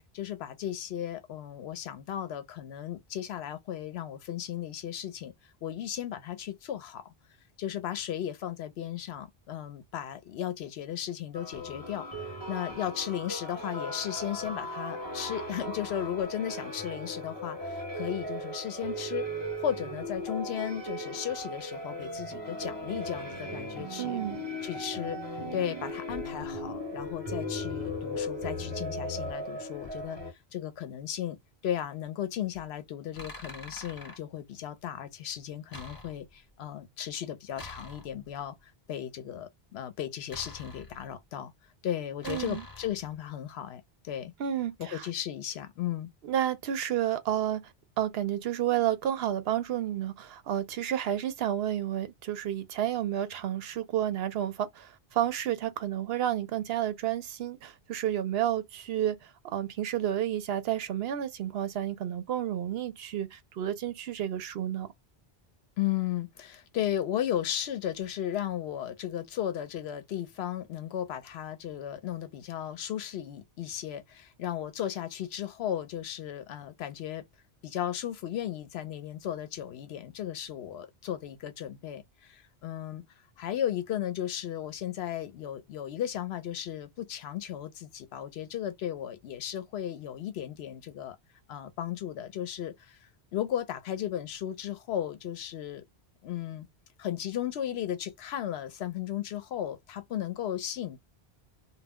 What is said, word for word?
就是把这些嗯我想到的可能接下来会让我分心的一些事情，我预先把它去做好，就是把水也放在边上，嗯，把要解决的事情都解决掉。那要吃零食的话，也事先先把它吃，就说如果真的想吃零食的话，可以就是事先吃，或者呢在中间就是休息的时候给自己一个奖励，这样子的感觉去、嗯、去吃，对，把它安排好，然后再去读书，再去静下心来读书。我觉得这个可能性，对啊，能够静下来读的这个可能性就会比较大，而且时间可能会呃持续的比较长一点，不要被这个呃被这些事情给打扰到。对，我觉得这个、嗯、这个想法很好，哎，对，嗯，我回去试一下，嗯，那就是呃。呃，感觉就是为了更好的帮助你呢，呃，其实还是想问一问，就是以前有没有尝试过哪种方方式，它可能会让你更加的专心？就是有没有去，嗯、呃，平时留意一下，在什么样的情况下，你可能更容易去读得进去这个书呢？嗯，对，我有试着就是让我这个坐的这个地方能够把它这个弄得比较舒适一一些，让我坐下去之后就是呃感觉比较舒服，愿意在那边坐得久一点，这个是我做的一个准备。嗯，还有一个呢，就是我现在有有一个想法，就是不强求自己吧，我觉得这个对我也是会有一点点这个呃帮助的，就是如果打开这本书之后，就是嗯很集中注意力的去看了三分钟之后，它不能够吸引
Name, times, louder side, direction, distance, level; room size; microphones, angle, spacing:
voice 1, 0.1-7.1 7.6-24.2 24.6-30.2 30.5-31.4 31.6-41.5 41.8-44.3 44.8-46.1 65.8-77.2 77.6-83.0 83.4-91.2 91.5-95.8 96.2-96.7 97.0-101.0, left 10 dB, 85° left, 0.8 m, -35 dB
sound 1, 11.3-30.3, equal, 25° right, 1.0 m, -37 dB
voice 2, 24.0-24.4 42.2-42.6 44.4-45.1 46.3-47.6 48.0-64.9, right 11 dB, 75° right, 0.8 m, -31 dB
sound 2, 33.1-34.2 35.7-36.5 37.6-38.4 40.3-41.3 42.2-43.2, left 2 dB, 25° left, 0.6 m, -46 dB
2.2 x 2.1 x 3.5 m
omnidirectional pair, 1.1 m